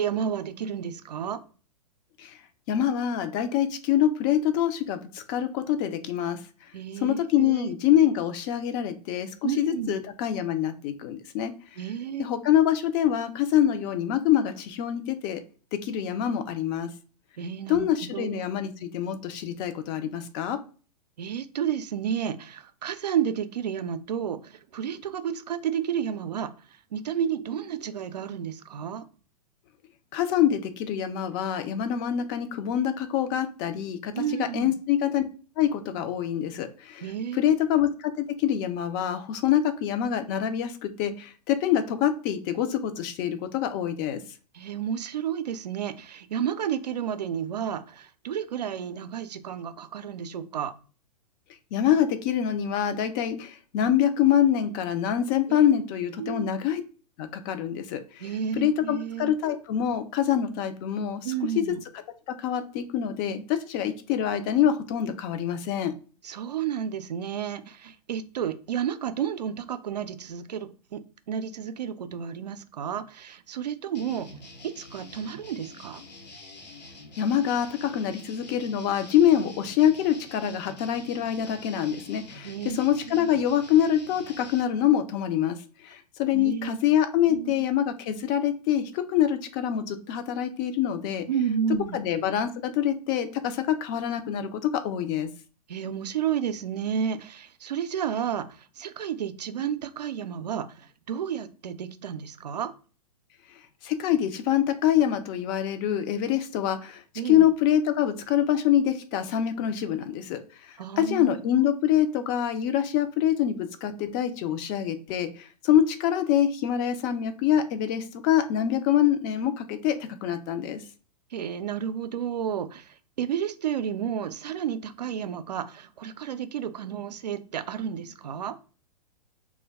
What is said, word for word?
山はできるんですか？山はだいたい地球のプレート同士がぶつかることでできます。その時ええ。に地面が押し上げられて少しずうん。つ高い山になっていくんですね。で、ええ他の場所では火山のようにマグマが地表に出てできる山もあります。ええ、なるどんな種類のほど。山についてもっと知りたいことはありますか？えーとですね、火山でできる山とプレートがぶつかってできる山は見た目にどんな違いがあるんですか？火山でできる山は山の真ん中にくぼんだ火口があったり、う形が円ん。錐型に近いことが多いんです。プレートがぶつかってできる山は細長く山が並びやすくて、てっぺんが尖っていてゴツゴツしていることが多いです。ええ、面白いですね。山ができるまでにはどれぐらい長い時間がかかるんでしょうか？山ができるのにはだいたい何百万年から何千万年というとても長いがかかるんです。プレートがぶつかるタイプも火山のタイプもう少しずん。つ形が変わっていくので、私たちが生きている間にはほとんど変わりません。そうなんですね。えっと、山がどんどん高くなり続けるん、なり続けることはありますか？それとも、いつか止まるんですか？山が高くなり続けるのは地面を押し上げる力が働いている間だけなんですね。で、その力が弱くなると高くなるのも止まります。それに風や雨で山が削られて低くなる力もずっと働いているので、うんどこかうん。でバランスが取れて高さが変わらなくなることが多いです。ええ、面白いですね。それじゃあ、世界で一番高い山はどうやってできたんですか？世界で一番高い山と言われるエベレストは地球のええ。プレートがぶつかる場所にできた山脈の一部なんです。あアジアのイあ。ンドプレートがユーラシアプレートにぶつかって大地を押し上げて、その力でヒマラヤ山脈やエベレストが何百万年もかけて高くなったんです。へえ、なるほど。エベレストよりもさらに高い山がこれからできる可能性ってあるんですか？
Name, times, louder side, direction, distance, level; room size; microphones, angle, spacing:
voice 1, 0.0-1.4 6.7-7.7 9.4-10.0 11.8-12.2 17.4-17.9 18.1-18.4 21.2-26.5 26.9-29.1 34.1-34.7 37.0-37.5 44.5-50.7 55.5-55.7 56.2-56.5 58.2-59.3 61.2-61.8 66.2-74.3 74.6-76.0 82.4-83.4 86.3-86.8 87.3-87.7 91.3-92.0 95.7-102.7 107.2-107.5 110.8-111.4 121.3-128.6, right 8 dB, 75° right, 0.4 m, -31 dB
voice 2, 2.7-6.4 7.0-11.5 12.2-15.4 15.7-16.9 17.7-20.6 30.1-35.2 35.6-37.0 37.3-44.2 51.7-56.8 57.2-58.2 58.6-61.6 62.3-65.9 77.2-85.6 85.8-91.2 91.9-95.3 103.8-107.0 107.3-110.4 111.0-120.8, left 10 dB, 30° left, 0.4 m, -25 dB
sound 1, 73.9-84.6, left 2 dB, 80° left, 0.7 m, -47 dB
2.2 x 2.1 x 3.4 m
figure-of-eight pair, 110°, 21 cm